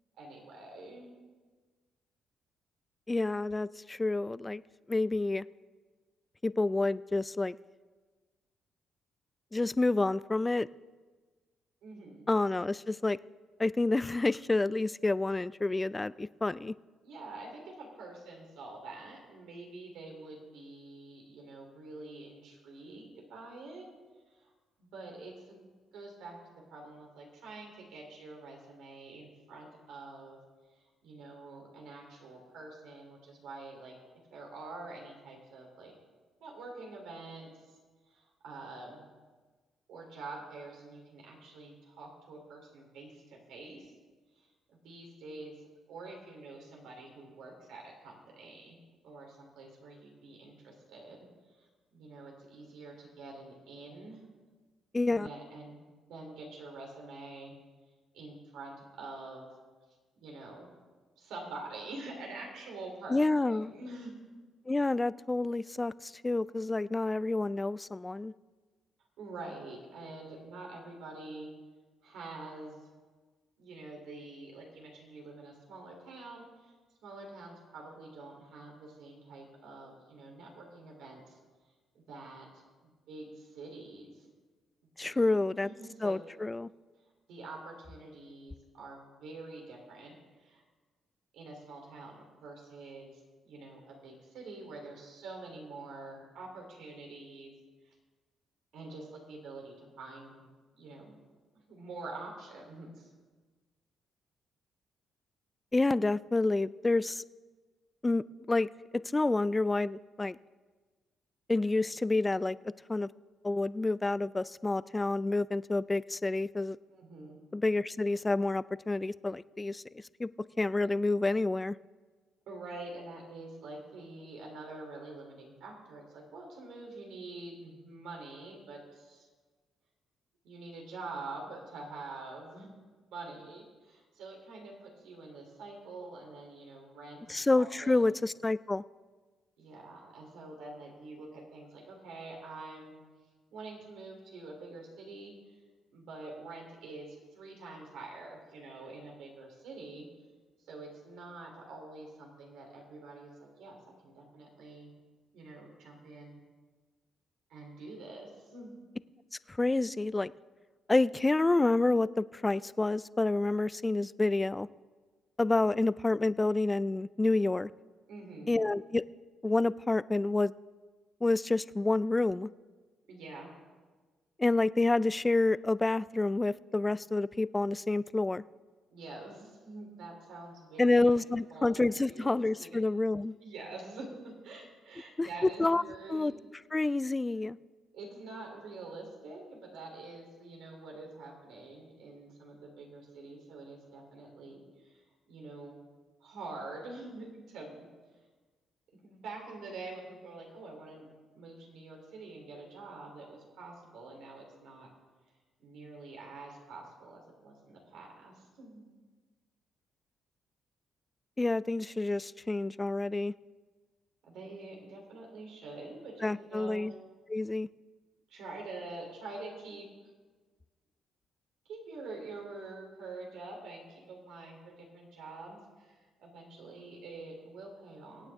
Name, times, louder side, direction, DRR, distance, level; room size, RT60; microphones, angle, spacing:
voice 1, 0.2-1.1 11.8-12.3 17.0-23.9 24.3-24.5 24.8-30.4 30.7-33.9 34.3-35.9 36.4-37.8 38.1-39.0 39.9-43.9 44.3-45.5 45.9-48.8 49.0-51.2 51.5-54.2 55.1-57.5 58.1-59.5 60.2-60.7 61.2-64.2 69.2-71.5 72.0-72.8 73.6-76.7 77.0-81.4 81.9-84.2 84.8-86.2 87.3-90.6 91.3-97.5 97.8-97.9 98.7-100.5 100.8-101.1 101.5-103.1 116.9-117.4 122.5-129.3 130.4-132.7 133.1-138.1 139.6-142.9 143.5-145.3 145.9-150.1 150.7-154.9 155.3-156.4 157.5-158.8 168.1-168.5 173.1-173.5 178.9-181.0 181.5-182.7 183.4-186.3 187.9-195.8 196.2-197.9 199.0-201.0 201.3-204.9 205.6-208.9 214.3-216.8 218.3-219.9 221.6-228.3, right 3 dB, 85° right, 1 dB, 3.3 m, -46 dB
voice 2, 3.1-4.6 4.9-5.4 6.4-7.6 9.5-10.7 12.3-13.2 13.6-16.7 54.9-55.3 63.1-63.7 64.7-68.3 85.0-85.7 86.0-86.7 105.7-107.2 108.0-110.4 111.5-113.1 113.4-116.8 117.5-119.8 120.2-120.3 120.6-121.8 137.3-138.8 159.5-160.3 160.9-164.7 165.4-167.7 168.5-169.0 169.4-170.5 171.2-172.5 174.4-178.4 180.8-183.3 185.2-185.8 186.1-186.3 186.7-187.6 211.4-213.3 216.2-216.9 217.3-217.7, left 2 dB, 20° left, 18 dB, 0.3 m, -29 dB
23.5 x 9.0 x 3.6 m, 1.4 s
cardioid pair, 90°, 0 cm